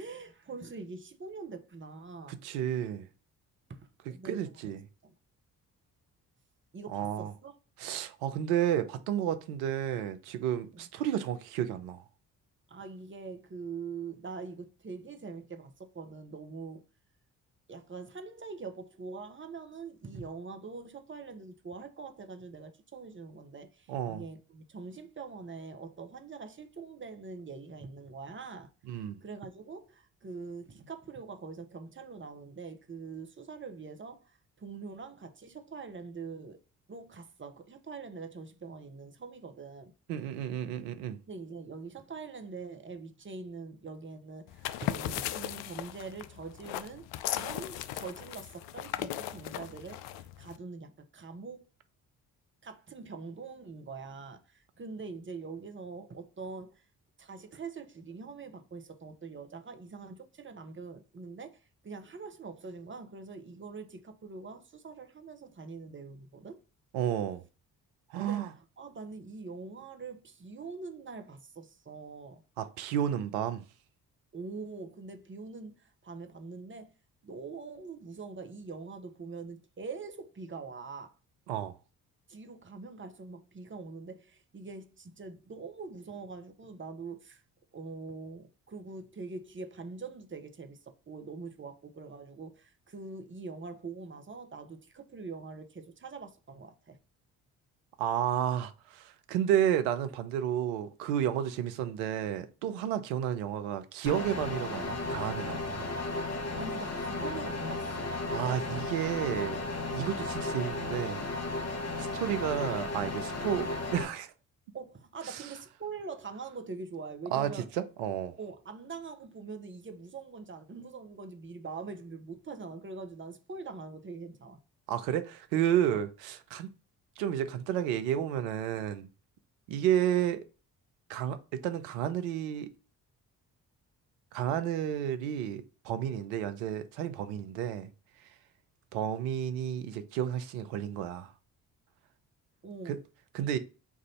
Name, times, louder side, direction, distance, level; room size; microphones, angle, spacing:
voice 1, 0.0-2.4 3.7-4.5 5.0-5.1 6.7-7.5 10.7-10.8 12.7-16.8 17.7-28.7 29.2-36.6 36.9-39.9 41.3-47.1 47.3-51.6 52.6-56.8 57.2-66.6 68.1-72.4 74.3-76.9 77.2-81.1 82.3-87.4 87.7-97.0 106.5-108.1 110.0-110.2 114.7-117.7 118.4-124.6 125.9-126.0 142.6-143.0, right 4 dB, 25° right, 0.8 m, -44 dB
voice 2, 2.3-3.1 4.2-4.8 6.9-7.3 7.8-12.0 23.9-24.2 28.9-29.2 40.1-41.2 66.9-67.4 68.1-68.5 72.6-73.6 81.5-81.7 98.0-105.9 108.3-109.6 109.9-111.3 112.0-114.3 115.3-115.4 117.3-117.5 118.0-118.4 124.9-126.7 127.2-129.1 129.7-130.4 131.1-132.7 134.3-137.9 138.9-141.3 142.9-143.0 143.3-143.6, right 10 dB, 75° right, 0.7 m, -31 dB
sound 1, 44.5-50.6, left 12 dB, 70° left, 0.5 m, -37 dB
sound 2, 104.1-114.1, left 2 dB, 35° left, 1.2 m, -35 dB
3.4 x 2.5 x 4.2 m
hypercardioid pair, 45°, 45 cm